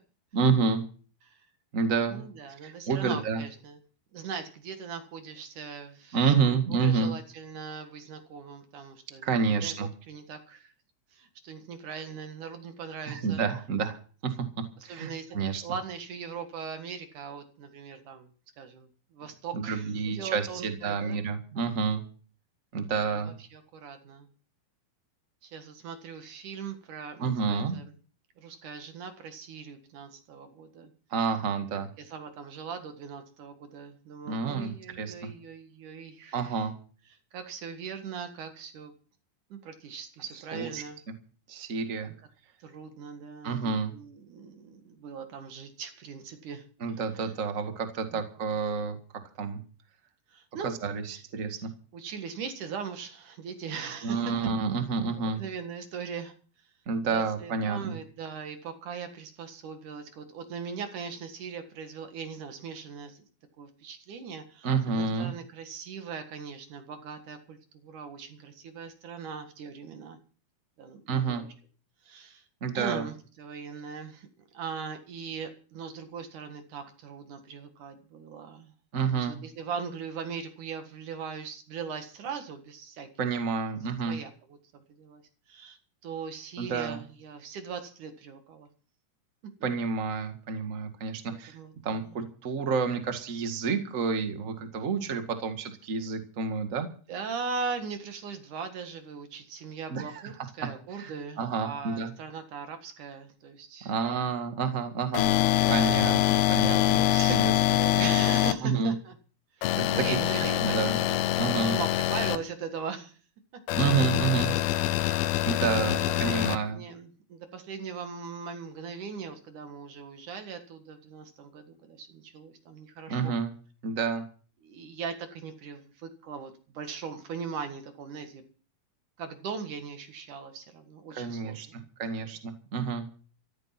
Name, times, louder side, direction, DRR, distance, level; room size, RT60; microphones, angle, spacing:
voice 1, 0.3-0.8 1.7-2.2 2.6-3.4 6.1-7.1 9.2-9.9 13.1-14.0 14.2-14.4 14.8-15.6 19.5-22.0 22.7-23.3 27.2-27.8 31.1-31.9 34.2-35.3 36.3-36.7 40.5-41.1 41.5-42.1 43.4-43.9 46.8-49.0 49.4-49.6 50.6-51.7 54.0-55.4 56.9-58.0 64.6-65.3 71.1-71.4 72.6-73.0 78.9-79.4 83.2-84.2 86.6-87.0 89.6-91.6 91.8-96.9 99.9-100.0 101.0-101.1 101.4-102.1 103.8-105.3 105.7-107.5 108.6-108.9 109.8-110.2 110.6-111.0 111.4-111.8 113.7-114.5 115.4-116.8 123.1-123.5 123.8-124.3 131.1-131.7 132.0-133.1, right 5 dB, 35° right, 7 dB, 1.3 m, -29 dB
voice 2, 2.1-3.8 4.1-9.7 10.1-10.7 11.1-13.4 14.9-15.4 15.6-18.3 18.6-21.2 23.1-24.3 25.4-27.9 28.4-30.9 32.0-36.6 37.3-38.9 39.5-41.0 42.6-46.6 47.1-47.3 48.1-48.2 50.3-50.7 51.1-51.2 51.9-54.3 55.2-56.3 57.0-63.2 63.6-70.2 70.8-71.5 72.0-72.4 72.7-78.7 79.1-83.1 84.1-84.6 84.9-85.2 85.5-85.8 86.0-88.7 89.4-89.5 91.3-91.7 92.0-92.2 97.1-103.9 106.4-109.1 109.6-111.2 111.6-113.2 114.5-114.8 115.8-123.3 124.6-128.4 129.2-131.9 132.2-132.3, right 6 dB, 60° right, 8 dB, 3.0 m, -40 dB
sound 1, 105.1-108.5 109.6-112.4 113.7-116.6, left 14 dB, 80° left, 2.7 m, -25 dB
14.5 x 13.5 x 5.9 m, 0.40 s
omnidirectional pair, 4.4 m